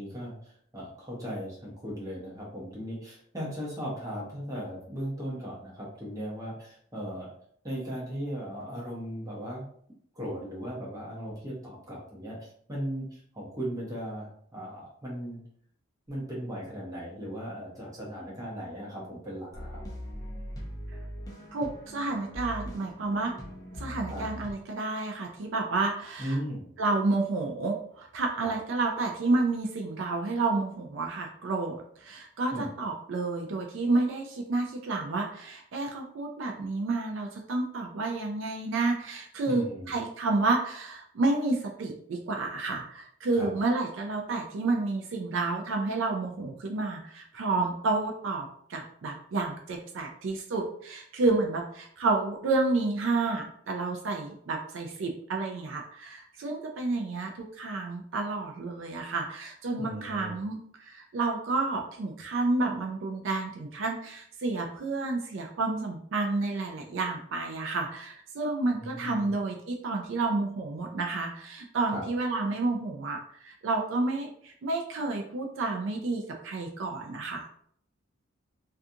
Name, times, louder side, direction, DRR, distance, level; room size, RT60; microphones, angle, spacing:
voice 1, 0.0-7.3 7.6-9.6 10.2-15.4 16.1-19.8 24.1-24.2 26.2-26.7 28.4-28.5 32.5-32.7 39.5-39.9 43.3-43.5 59.8-60.4 68.7-69.3 71.9-72.0, equal, 15° right, -5 dB, 0.7 m, -37 dB
sound 1, 19.5-24.5, equal, 15° left, 0.5 m, -40 dB
voice 2, 21.5-23.3 23.8-26.4 26.8-77.6, right 3 dB, 65° right, 1 dB, 0.3 m, -30 dB
2.4 x 2.3 x 2.7 m, 0.64 s
head